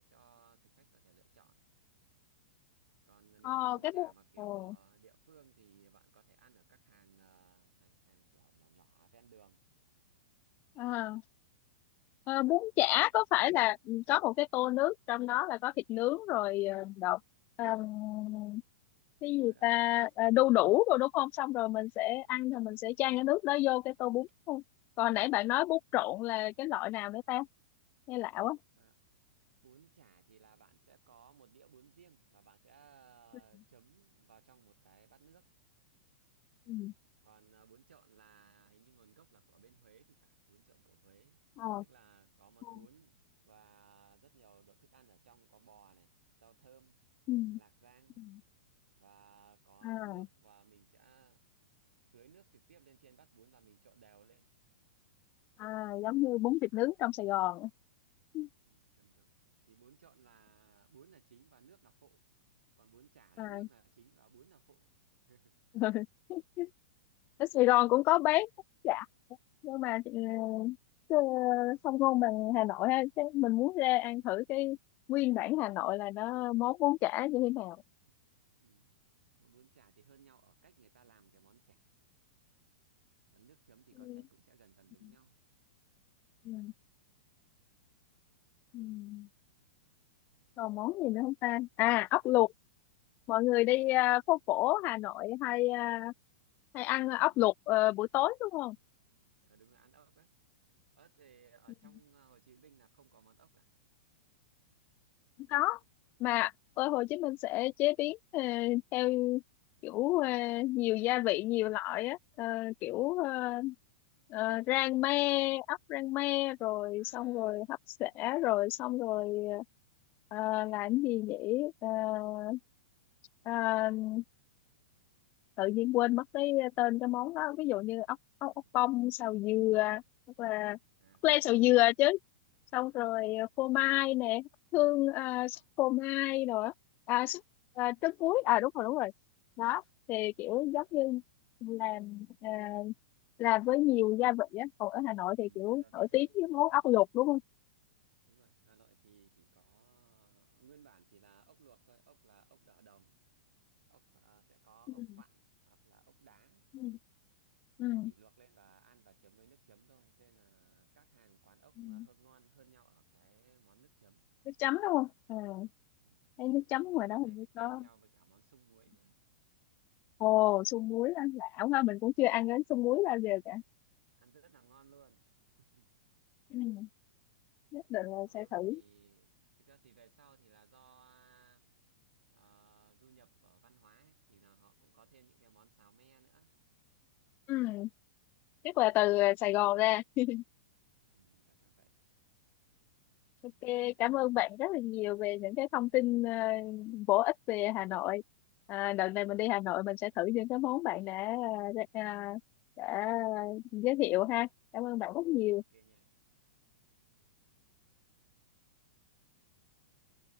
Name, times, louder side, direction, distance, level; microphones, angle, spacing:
voice 1, 0.0-1.6 3.0-9.6 19.3-19.7 22.2-23.0 28.8-28.9 29.6-35.5 37.2-41.4 41.8-43.1 43.4-46.1 46.4-47.0 47.5-48.2 49.0-51.4 52.1-54.5 58.7-59.3 59.7-62.2 62.8-64.8 65.3-65.5 74.0-74.2 78.6-78.9 79.4-81.8 83.3-85.3 99.4-100.3 101.0-103.7 117.0-117.6 128.6-128.7 131.0-131.7 133.1-133.5 135.5-135.7 145.4-146.3 148.3-153.1 153.9-156.6 157.9-164.2 166.0-166.3 166.6-169.1 172.4-172.5 174.2-175.2 175.6-175.9 178.2-179.3 179.6-181.6 182.3-186.5 188.6-188.8 191.1-191.9 205.7-206.1, right 8 dB, 75° right, 3.1 m, -64 dB
voice 2, 3.4-4.1 4.4-4.8 10.8-11.2 12.3-17.2 17.6-18.6 19.2-24.6 25.0-27.5 28.1-28.6 36.7-36.9 41.6-41.8 47.3-47.6 49.8-50.3 55.6-57.7 58.3-58.5 63.4-63.7 65.7-66.7 67.4-68.5 68.8-69.1 69.6-70.8 71.1-74.8 75.1-77.8 84.1-84.2 86.4-86.7 88.7-89.3 90.6-92.5 93.3-96.1 96.7-98.8 105.5-105.8 106.2-106.5 106.8-109.4 109.8-113.7 114.3-119.6 120.3-122.6 123.5-124.2 125.6-130.0 130.4-130.8 131.2-132.2 132.7-136.7 137.1-137.4 137.8-139.1 139.6-139.8 140.1-141.2 141.6-142.9 143.4-147.4 155.0-155.1 156.7-157.0 157.8-158.1 161.8-162.0 164.6-165.7 166.4-167.8 170.2-173.6 176.5-176.9 177.7-178.8 187.5-187.9 188.6-190.4 193.4-198.2 198.7-202.4 202.8-205.6, left 18 dB, 35° left, 0.4 m, -30 dB
hypercardioid pair, 110°, 6 cm